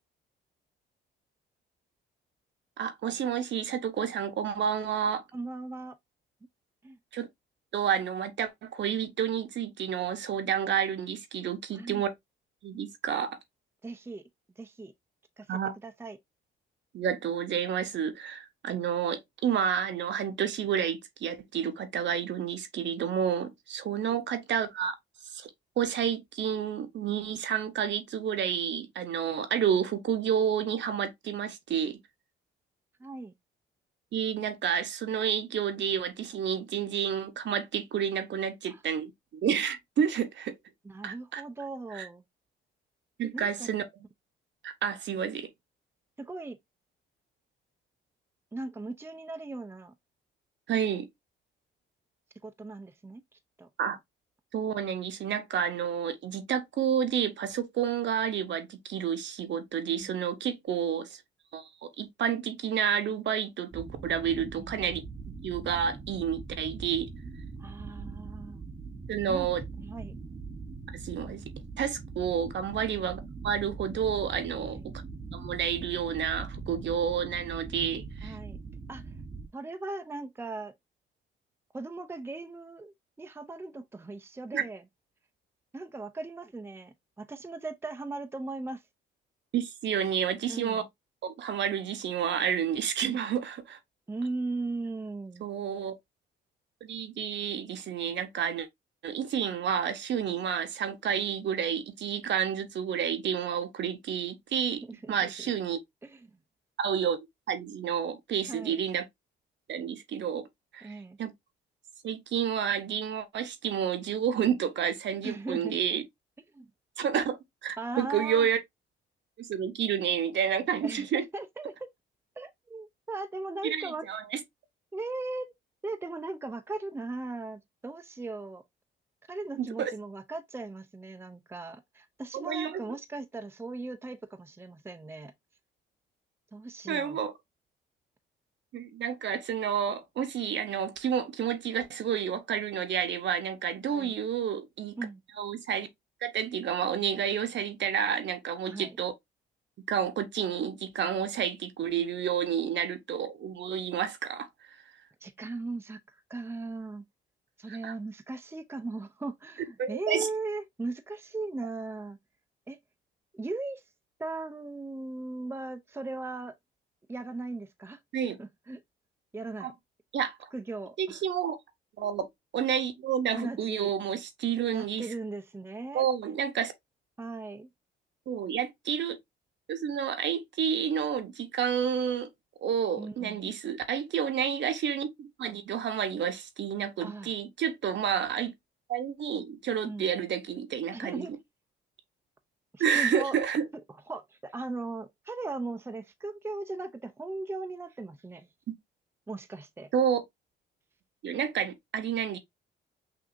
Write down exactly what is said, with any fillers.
あ、もしもし、さとこさん、こんばんは。こんばんは。ちょっと、あの、また恋人についての相談があるんですけど、聞いてもらっはていいですか？あい。ぜひ、ぜひ、聞かせてください。りがとうございます。あの、今、あの、半年ぐらい付き合っている方がいるんですけれども、その方が、せここ最近に、さんかげつぐらい、あの、ある副業にハマってまして、はい。で、なんか、その影響で私に全然構ってくれなくなっちゃったんですね。なるほど。なんか、なんか、その、あ、すいません。すごい、なんか夢中になるようなはい。仕事なんですね、きっと。あ、そうなんです。なんかあの、自宅でパソコンがあればできる仕事で、その結構、その一般的なアルバイトと比べるとかなり給与がいいみたいで、あそあ、なん、の、はい。あ、すいません。タスクを頑張れば頑張るほど、あの、お金がもらえるような副業なので、はい。あ、それはなんか、子供がゲームにハマるのと一緒で、なんかわかりますね。私も絶対ハマると思います。ですよね。うん。私もハマる自信はあるんですけど。うーん。そう。それでですね、なんかあの、以前は週にまあさんかいぐらい、いちじかんずつぐらい電話をくれていて、まあ週に会うような感じのペースはい。で連絡したんですけど、ええ。なんか最近は電話してもじゅうごふんとかさんじゅっぷんで、その、副業あやそろ切るね、みたいな感じで、あ、でもな切られちんかわ、ゃうんです。ねえ、ね、でもなんかわかるな。どうしよう。彼の気持ちもわかっちゃいますね、なんか。私もなんかもしかしたらそういうタイプかもしれませんね。どうしよもなんか、その、もし、あの、気も、気持ちがすごいわかるのであれば、なんか、う。どういはい。う言い方うん。をされ、方っていうか、まあ、お願いをされたら、なんかもうはい。ちょっと、時間を、こっちに時間を割いてくれるようになると思いますか？時間を割くか。それは難しいかも。ええ、難しいな。え、ゆいさんはそれはやらないんですか？はい。やらない。あいや、副業。私も、あの同じような同副業じもしているやってんでするんですね。けど、なんか、はい。そう、やってる、その相手の時間を、なんうん。です。相手をないがしろに、まりとハマりはしていなくあて、ちょっとまあ、相手にちょろあ、っとやうん。るだけみたいな感じ。すごい。ほ、あの、彼はもうそれ副業じゃなくて本業になってますね。もしかして。そう、なんか、あれなんです。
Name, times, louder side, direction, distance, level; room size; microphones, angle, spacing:
voice 1, 2.8-5.2 7.1-7.3 7.7-12.1 12.6-13.4 15.5-15.7 16.9-24.9 25.3-25.5 25.8-32.0 34.1-40.6 41.0-41.4 41.9-42.1 43.2-43.9 44.6-45.5 50.7-51.1 53.8-54.0 54.5-61.2 61.5-61.7 62.0-65.0 65.4-67.1 69.1-69.6 71.0-71.4 71.8-74.8 75.3-78.4 84.5-84.6 89.5-90.8 91.2-93.8 95.4-95.9 96.8-98.7 99.0-104.8 105.1-105.8 106.8-107.2 107.5-109.1 109.7-110.4 110.7-111.3 112.0-116.0 117.0-118.6 119.4-121.2 123.6-124.4 129.6-129.9 132.3-132.8 136.9-137.3 138.7-144.9 145.4-145.9 146.2-149.1 149.9-154.5 157.7-157.9 159.8-160.3 168.1-168.4 169.6-169.7 170.1-170.4 171.0-171.6 172.0-172.3 172.5-175.0 175.9-176.7 178.3-179.2 179.7-182.3 182.6-188.5 188.9-191.2 192.8-193.6 199.9-200.2 201.2-202.4, right 8 dB, 65° right, 1.0 m, -30 dB
voice 2, 5.3-6.0 6.8-7.0 11.7-12.0 13.8-14.2 14.6-14.9 15.4-16.2 24.0-24.2 33.0-33.3 38.7-38.8 40.8-42.2 43.3-43.7 46.2-46.6 48.5-49.9 52.4-53.7 60.0-60.2 64.6-64.7 67.6-68.6 69.2-69.5 69.8-70.1 74.7-74.9 78.2-78.6 78.9-79.0 79.5-80.7 81.7-84.8 85.7-88.8 90.5-90.9 94.1-95.5 104.8-105.1 106.0-106.3 108.5-108.8 110.8-111.2 115.2-115.8 116.5-116.7 117.8-118.5 120.8-121.9 122.4-124.1 124.9-125.5 125.8-128.6 129.3-135.3 136.5-137.2 143.9-144.1 145.0-145.2 148.7-149.0 155.2-157.0 157.6-162.2 162.7-162.8 163.3-163.8 164.2-166.5 167.1-168.0 168.4-168.8 169.3-169.7 170.5-171.2 173.3-173.9 174.7-176.1 177.2-177.7 183.0-183.5 187.0-187.3 189.8-190.1 190.9-191.3 192.7-193.4 193.7-193.8 194.1-198.5 199.3-199.9, right 3 dB, 10° right, 0.6 m, -38 dB
sound 1, 63.7-79.5, right 4 dB, 30° right, 0.9 m, -42 dB
6.0 x 2.7 x 2.6 m
cardioid pair, 90°, 20 cm